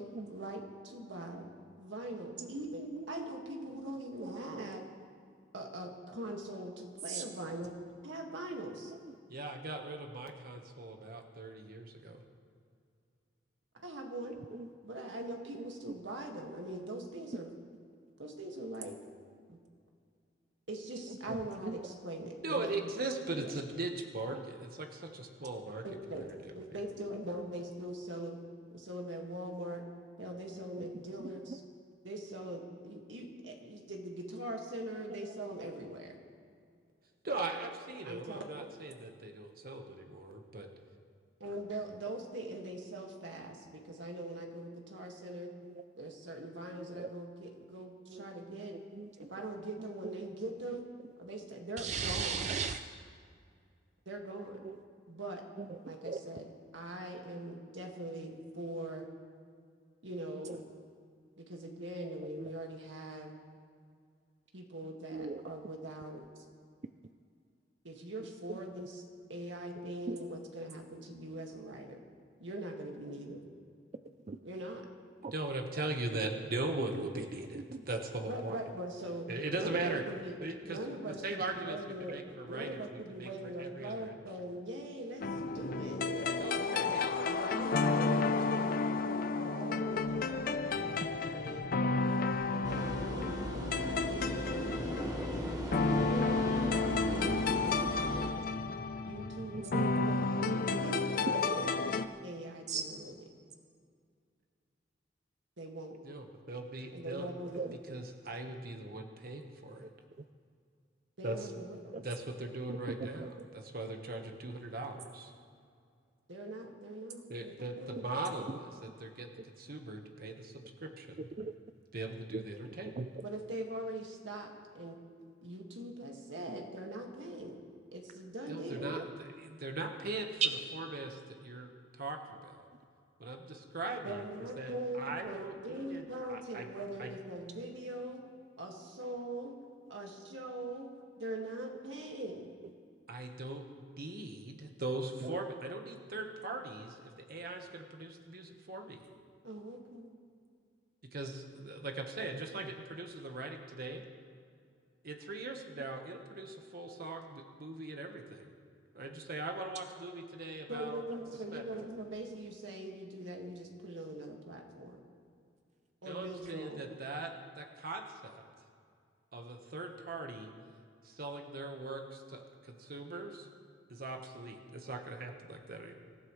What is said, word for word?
who like to buy vinyl. Even I know people who don't even have a, a console to play a vinyl have vinyls. Yeah, I got rid of my console about thirty years ago. I have one, but I know people still buy them. I mean, those things are, those things are like, it's just, I don't know how to explain it. No, it exists, but it's a niche market. It's like such a small market compared to it. They still, no, they still sell them, sell them at Walmart. Hell, they sell them at Dillard's. They sell them, you, you did the Guitar Center, they sell them everywhere. No, I, I've seen them. I'm not saying that they don't sell them anymore, but... And those things, and they sell fast, because I know when I go to the Guitar Center, there's certain vinyls that I go get, go try to get. If I don't get them when they get them, they stay, they're gone. They're gone. But like I said, I am definitely for, you know, because again, I mean, we already have people that are without. If you're for this A I thing, what's going to happen to you as a writer? You're not going to be needed. You're not. No, but I'm telling you that no one will be needed. That's the whole point. Right, right, so it, it doesn't matter. Because the same arguments you can make for writers, you can make for every other. Yay, let's do it. They won't. No, they'll be, they'll, because I would be the one paying for it. That's, that's what they're doing right now. That's why they're charging two hundred dollars. They're not, they're not. They're, the, the model is that they're getting the consumer to pay the subscription to be able to do the entertainment. But if they've already stopped and YouTube has said they're not paying, it's done. No, they're not, they're not paying for the formats that you're talking about. What I'm describing is that I don't I, I, a video, a song, a show, they're not paying. I don't need those formats. I don't need third parties if the A I is going to produce the music for me. Oh, okay. Because, like I'm saying, just like it produces the writing today, in three years from now, it'll produce a full song, movie, and everything. I just say, I want to watch a movie today about... So, so, so basically you say you do that and you just put it on another platform. No, I'm saying that, that that concept of a third party selling their works to consumers is obsolete. It's not going to happen like that anymore.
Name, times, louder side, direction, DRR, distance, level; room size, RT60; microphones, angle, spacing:
voice 1, 0.0-1.5 1.8-4.8 5.5-7.8 8.0-8.9 13.8-14.4 14.8-17.5 18.2-19.0 19.5-19.6 20.7-22.7 23.4-23.5 25.8-26.3 26.5-28.4 28.7-29.8 30.2-31.6 32.0-36.2 38.0-38.4 41.4-45.5 46.0-48.7 49.2-50.8 51.2-52.5 54.1-54.6 55.1-55.4 55.8-56.5 56.7-59.1 60.0-60.6 61.4-63.3 64.5-66.3 67.8-69.0 69.3-72.0 72.4-73.4 74.4-74.9 78.2-79.3 79.5-80.4 80.7-86.0 86.5-88.8 89.0-91.7 92.5-94.7 95.3-95.9 96.7-98.1 99.0-101.7 102.2-102.8 105.6-106.0 106.9-107.7 111.2-112.0 116.3-118.1 123.2-124.5 124.7-125.0 125.4-127.6 127.9-128.9 134.0-138.2 138.6-139.6 139.9-140.9 141.2-142.5 149.4-150.1 160.7-165.0 166.0-166.9, right 1 dB, 85° right, 2 dB, 2.0 m, -42 dB
voice 2, 2.9-3.2 3.7-4.8 7.1-7.3 8.9-9.2 14.3-14.7 15.0-15.1 15.5-16.0 21.1-21.9 22.5-22.6 24.3-24.4 27.1-27.5 30.8-30.9 31.2-31.6 35.1-35.4 41.9-42.0 45.6-45.8 46.8-47.1 48.1-48.3 48.7-49.3 50.2-50.3 51.8-52.8 54.6-54.8 55.6-56.2 60.4-60.6 62.2-62.5 65.1-65.5 68.5-68.6 70.1-70.2 74.2-74.4 75.2-75.3 76.9-77.8 79.8-80.0 98.1-98.5 99.5-100.6 101.3-101.6 102.7-102.9 107.6-108.0 109.8-109.9 111.9-112.0 112.7-113.5 121.2-121.5 122.3-123.2 128.7-129.1 130.4-130.5 145.2-145.4 152.3-152.7 161.1-162.0, right 5 dB, 40° right, 8 dB, 0.4 m, -40 dB
voice 3, 9.3-12.2 22.4-25.8 26.2-26.5 37.2-40.7 75.3-78.6 79.3-80.0 80.4-81.8 82.1-84.1 86.4-88.3 106.0-107.3 107.9-109.9 111.2-111.5 112.0-115.3 117.3-119.3 119.6-121.2 121.9-122.9 128.5-130.4 130.8-131.7 132.0-132.7 133.2-134.2 134.6-136.6 137.0-137.1 143.1-143.6 144.0-149.1 151.1-154.0 155.0-158.5 158.9-161.0 161.5-161.6 166.0-168.4 169.3-170.5 171.0-173.5 173.9-175.9, right 2 dB, 55° right, 4 dB, 1.3 m, -40 dB
ambient electro loop, 85.2-102.1, left 3 dB, 50° left, 0.6 m, -32 dB
sound 1, 92.6-98.3, equal, 20° right, 1.6 m, -37 dB
25.5 x 15.0 x 3.2 m, 2.2 s
head